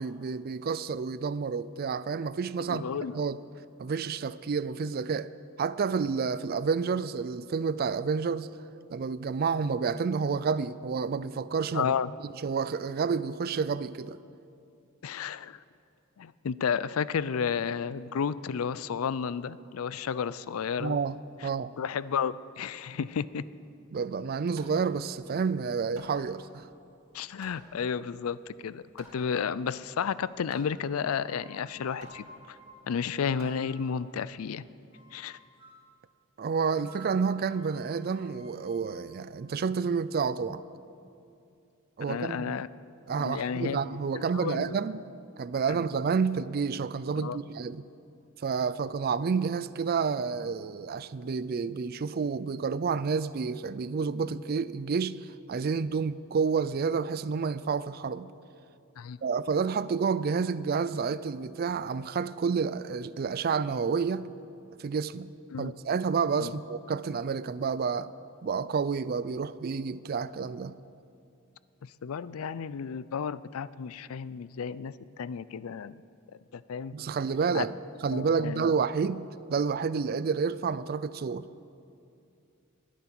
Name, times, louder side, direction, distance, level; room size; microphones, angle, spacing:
voice 1, 0.0-2.9 3.1-3.4 3.8-5.3 5.6-8.5 8.9-11.9 12.2-14.2 20.8-21.2 21.4-21.7 23.9-26.7 36.4-40.6 42.0-42.5 43.1-45.0 45.4-47.8 48.4-55.2 55.5-58.3 59.2-64.3 64.8-68.1 68.4-70.7 76.9-77.7 78.0-81.5, right 5 dB, 45° right, 0.4 m, -29 dB
voice 2, 2.7-3.2 11.7-12.1 15.0-15.6 16.2-21.0 21.4-21.5 21.8-23.4 27.1-32.6 32.9-34.6 35.1-35.4 42.1-42.7 43.2-43.8 44.1-44.7 45.7-45.8 47.2-47.4 59.0-59.2 65.5-65.7 66.4-66.5 71.8-76.0 76.5-76.9 77.5-77.7 78.1-78.7, left 6 dB, 85° left, 0.4 m, -32 dB
Hammer, 24.2-34.2, right 1 dB, 90° right, 2.6 m, -55 dB
sound 1, 31.2-34.1 34.9-36.0 36.6-40.5, right 2 dB, 25° right, 1.3 m, -53 dB
20.5 x 9.3 x 6.1 m
head